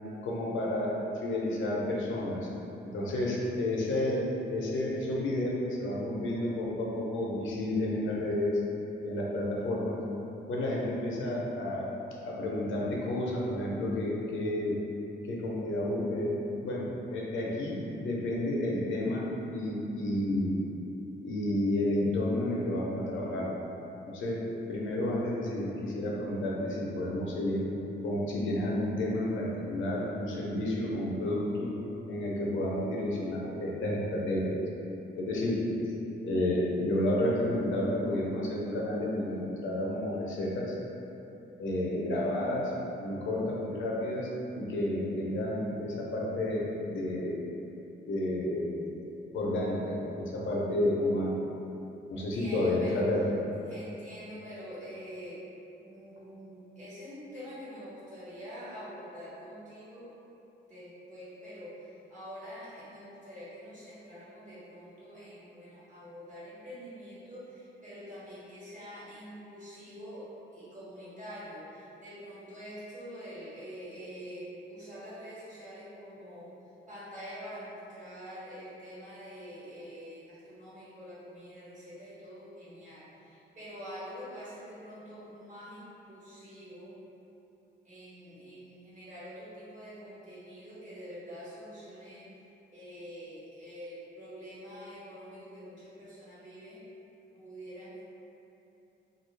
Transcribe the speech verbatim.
como para fidelizar personas. Entonces, ese, ese, esos videos que se van volviendo poco a poco visibles en las redes, en las plataformas, pues la gente empieza a, a preguntarte cosas, por ejemplo, que, que, que comida, u- eh, bueno, eh, aquí depende del tema y, y, y el entorno en el que vamos a trabajar. Entonces, primero, antes de seguir, quisiera preguntarte si podemos seguir con, si tienes algún tema en particular, un servicio o un producto en el que podamos direccionar estas estrategias. Es decir, eh, yo la otra vez te preguntaba que podíamos hacer fuera grande que nos mostráramos recetas eh, grabadas, muy cortas, muy rápidas y que tengan esa parte de, de orgánica, esa parte humana. No sé si Entiendo, todavía está pero real. entiendo, pero eh, mm, ese es un tema que me gustaría abordar contigo después, pero ahora eh, me gustaría que nos centráramos de pronto en, bueno, abordar emprendimiento, pero también que sea inclusivo y comunitario. De pronto esto, el eh, eh, usar las redes sociales como pantalla para mostrar el tema de eh, gastronómico, la comida, recetas y todo, genial. Pero algo que pueda ser de pronto más inclusivo en, en generar otro tipo de contenido que de verdad solucione eh, el problema económico que muchas personas viven, pudieran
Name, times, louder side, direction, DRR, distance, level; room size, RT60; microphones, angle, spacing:
voice 1, 0.2-2.5 2.8-4.2 4.5-8.6 9.0-10.0 10.5-11.8 12.2-14.8 15.2-19.2 19.5-20.6 21.2-23.5 24.1-24.4 24.7-27.7 28.0-31.7 32.1-34.6 35.2-35.6 36.2-40.8 41.6-42.7 43.0-44.3 44.6-47.4 48.0-48.7 49.3-51.4 52.1-53.2, left 1 dB, 85° left, -4 dB, 0.6 m, -31 dB
voice 2, 52.1-53.1 53.7-55.4 55.8-60.1 60.7-76.6 76.9-87.0 87.8-92.3 92.7-96.9 97.3-98.0, equal, 40° right, -10 dB, 1.2 m, -45 dB
2.6 x 2.4 x 3.2 m, 2.9 s
cardioid pair, 125°, 20 cm